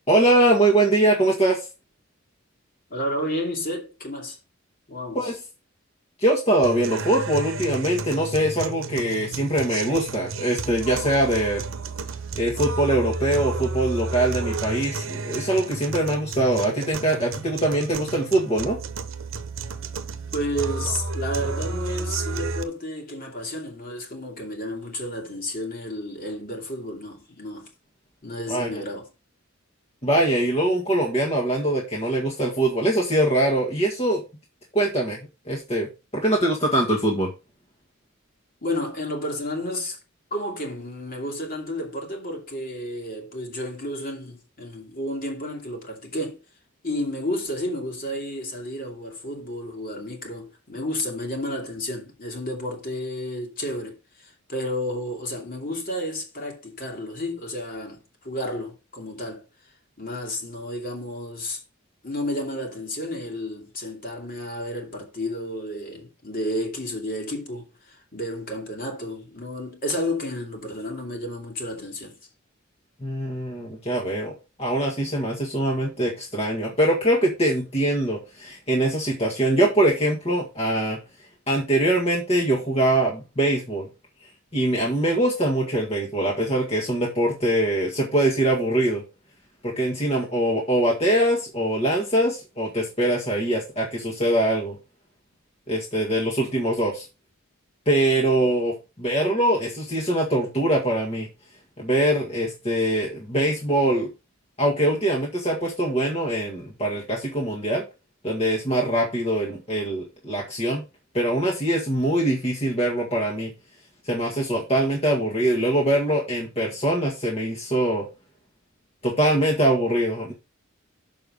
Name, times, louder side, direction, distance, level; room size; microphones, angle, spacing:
voice 1, 0.1-1.7 5.2-5.4 6.2-11.6 12.4-18.8 28.5-28.7 30.0-34.2 34.7-37.3 73.0-81.0 81.5-83.9 84.5-89.0 89.6-94.8 95.7-97.1 97.9-101.3 101.8-104.1 104.6-107.8 108.2-110.8 111.1-113.5 114.1-118.1 119.0-120.3, right 1 dB, 30° left, 1.7 m, -23 dB
voice 2, 2.9-4.4 4.9-5.3 20.3-27.7 28.2-29.1 38.6-40.0 40.3-46.4 46.8-59.5 60.0-61.6 62.0-72.2, left 1 dB, 45° left, 2.5 m, -31 dB
sound 1, 6.6-22.6, right 3 dB, 70° right, 0.9 m, -32 dB
6.7 x 5.7 x 5.3 m
head